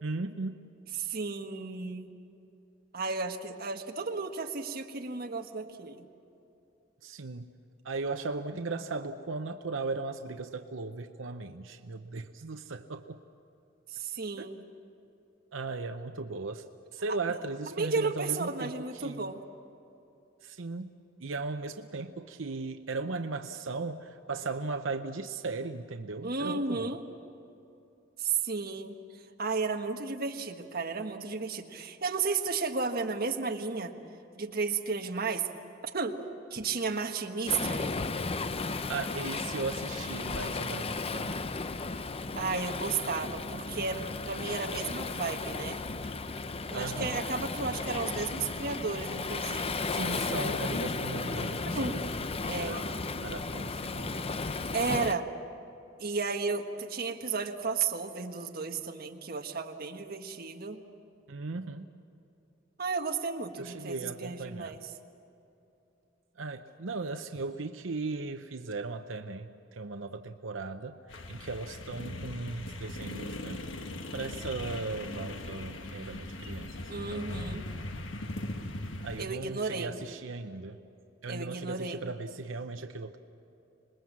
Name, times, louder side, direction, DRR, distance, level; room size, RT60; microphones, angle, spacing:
voice 1, 0.0-0.6 7.0-7.5 7.8-13.2 14.4-14.5 15.5-18.7 19.0-19.3 20.4-20.9 21.2-27.0 38.9-41.4 46.7-47.2 49.8-52.0 52.4-52.9 53.2-54.3 61.3-61.9 63.6-64.8 66.4-71.0 71.3-73.6 74.1-77.3 79.0-80.8 81.2-83.2, right 3 dB, 85° right, 7 dB, 0.8 m, -37 dB
voice 2, 1.0-2.1 2.9-6.1 13.9-14.6 17.7-19.4 26.2-27.1 28.2-29.0 29.4-33.9 34.4-35.5 35.8-36.2 36.5-38.0 42.4-45.8 46.7-49.8 51.7-52.0 52.5-52.9 54.7-55.3 56.0-60.8 62.8-64.8 76.9-77.6 79.2-80.0 81.3-82.1, right 4 dB, 50° right, 3 dB, 1.5 m, -33 dB
Waves surf, 37.5-55.2, left 3 dB, 30° left, 0.6 m, -34 dB
sound 1, 71.1-79.3, left 1 dB, 80° left, 1.5 m, -39 dB
26.5 x 20.5 x 7.5 m, 2.8 s
head